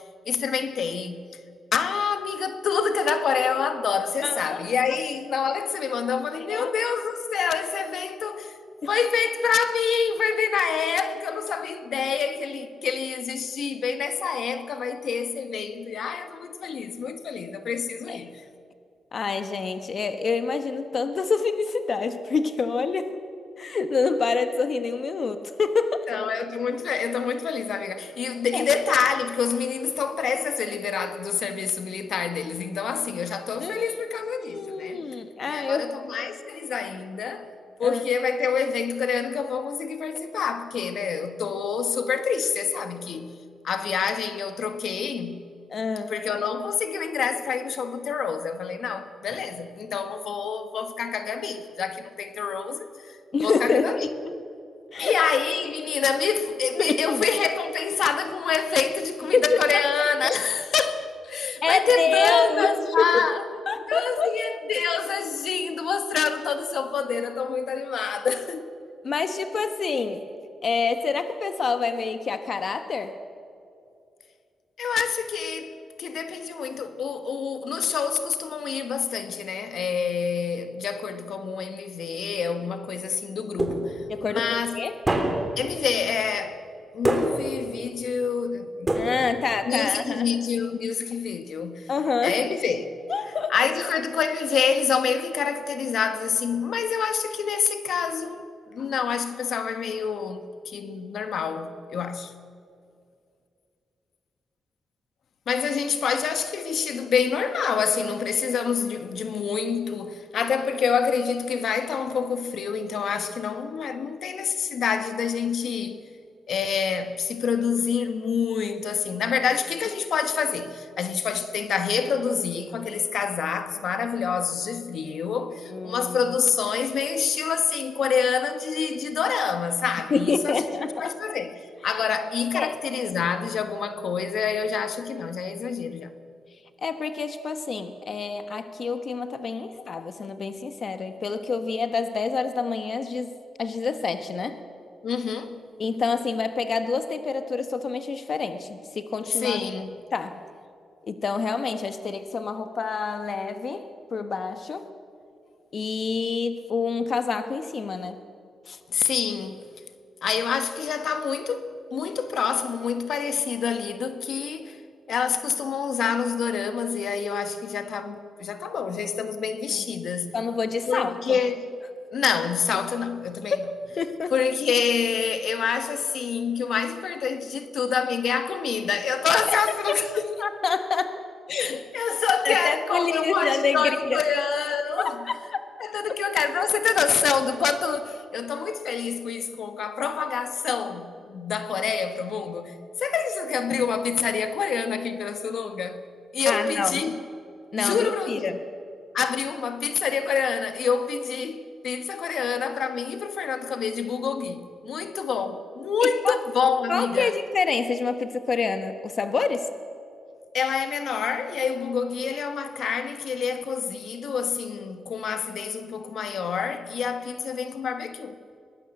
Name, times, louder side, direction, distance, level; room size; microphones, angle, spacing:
voice 1, 0.3-1.2 1.7-8.6 8.9-18.4 26.1-35.0 35.5-37.5 37.8-43.3 43.6-45.4 46.1-54.1 55.0-63.4 63.9-68.6 74.8-84.8 85.6-86.6 86.9-89.0 89.3-91.9 92.2-92.8 93.5-100.4 100.6-102.3 105.5-116.0 116.5-130.6 131.0-136.1 139.4-139.5 145.0-145.6 149.3-150.0 158.9-159.6 160.2-164.8 165.1-170.3 170.9-171.7 172.1-173.6 174.3-180.3 181.5-185.3 185.8-196.0 196.3-197.2 197.8-198.5 199.1-207.3 210.5-218.4, left 6 dB, 70° left, 1.3 m, -27 dB
voice 2, 4.2-4.6 6.5-6.7 8.8-9.0 18.1-18.2 19.1-23.1 23.6-26.1 28.5-28.6 33.6-34.2 34.5-35.9 37.8-38.0 45.7-46.1 53.3-54.1 54.9-55.2 56.8-57.2 59.3-59.4 59.7-59.8 61.6-62.7 63.0-63.3 63.7-64.3 69.0-70.2 70.6-73.1 84.1-84.5 84.7-84.9 88.9-90.3 91.9-92.6 93.1-93.5 125.7-126.3 130.1-131.1 132.5-132.7 136.8-143.3 143.6-144.6 145.8-149.6 150.1-150.4 151.0-154.9 155.7-158.2 158.7-158.8 170.3-171.4 174.0-174.3 179.5-179.6 179.9-180.0 180.4-181.2 182.4-184.2 185.0-185.6 196.5-197.0 197.7-198.6 206.0-206.4 206.9-209.6, left 5 dB, 50° left, 1.2 m, -27 dB
sound 1, 83.6-84.2 85.1-85.7 87.0-87.7 88.9-89.5, right 1 dB, 15° right, 3.4 m, -25 dB
22.5 x 19.0 x 7.8 m
cardioid pair, 115°, 0 cm